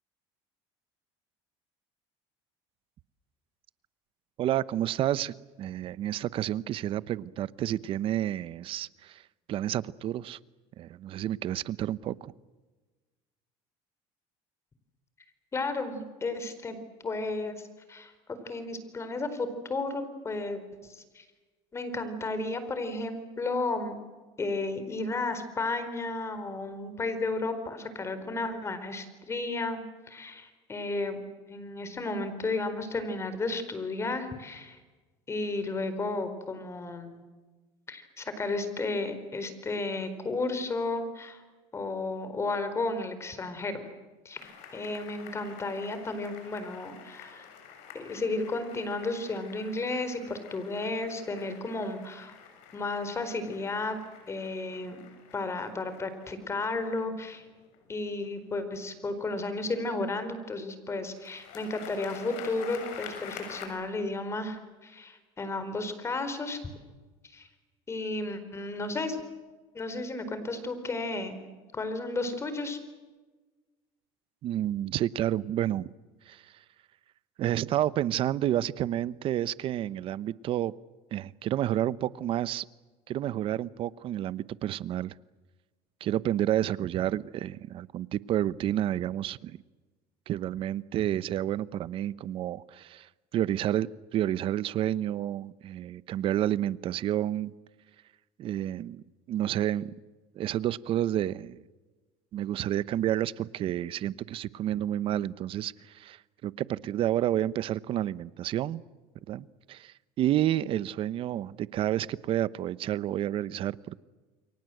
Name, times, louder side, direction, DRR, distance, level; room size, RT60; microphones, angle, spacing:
voice 1, 4.4-9.2 9.5-10.4 10.8-12.3 74.4-75.9 76.3-76.4 77.4-80.7 81.1-82.6 83.1-85.1 86.0-89.6 90.3-97.5 98.4-99.9 100.3-101.6 102.3-108.8 109.3-114.0, right 12 dB, 50° right, 18 dB, 0.9 m, -30 dB
voice 2, 15.5-16.8 17.0-18.1 18.4-21.2 21.7-24.0 24.4-29.8 30.1-31.2 31.5-34.8 35.3-37.2 37.9-41.4 41.7-43.8 44.2-47.5 47.9-52.3 52.7-54.0 54.3-55.0 55.3-57.4 57.9-66.6 67.2-67.5 67.9-69.2 69.7-71.4 71.7-72.8, left 2 dB, 25° left, 10 dB, 4.5 m, -33 dB
sound 1, 44.4-58.4 61.1-63.7, left 7 dB, 75° left, 7.1 m, -48 dB
29.5 x 23.5 x 7.9 m, 1.3 s
cardioid pair, 120°, 12 cm